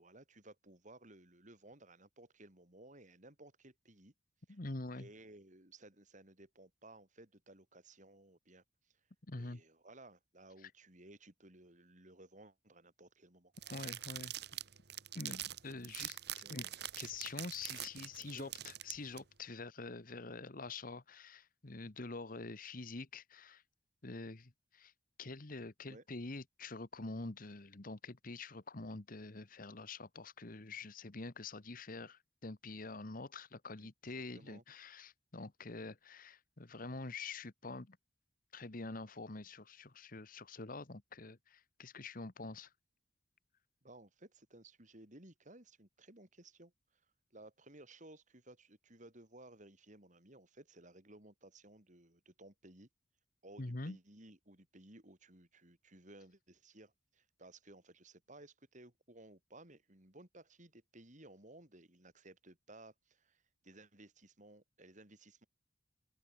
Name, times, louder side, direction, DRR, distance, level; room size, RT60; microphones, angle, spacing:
voice 1, 0.0-4.1 4.5-4.6 4.9-9.0 9.4-13.5 16.4-16.7 18.2-18.5 25.9-26.0 33.8-33.9 34.1-34.6 43.8-47.0 47.3-52.9 53.4-65.5, right 2 dB, 45° right, 6.0 m, -58 dB
voice 2, 4.5-5.1 9.3-9.6 10.6-10.7 13.7-14.3 15.1-16.2 16.5-16.6 17.0-23.6 24.0-24.9 25.2-38.0 38.5-42.7 53.6-54.0, left 3 dB, 50° left, 1.3 m, -46 dB
sound 1, 13.6-19.2, right 12 dB, 60° right, 1.5 m, -44 dB
open air
head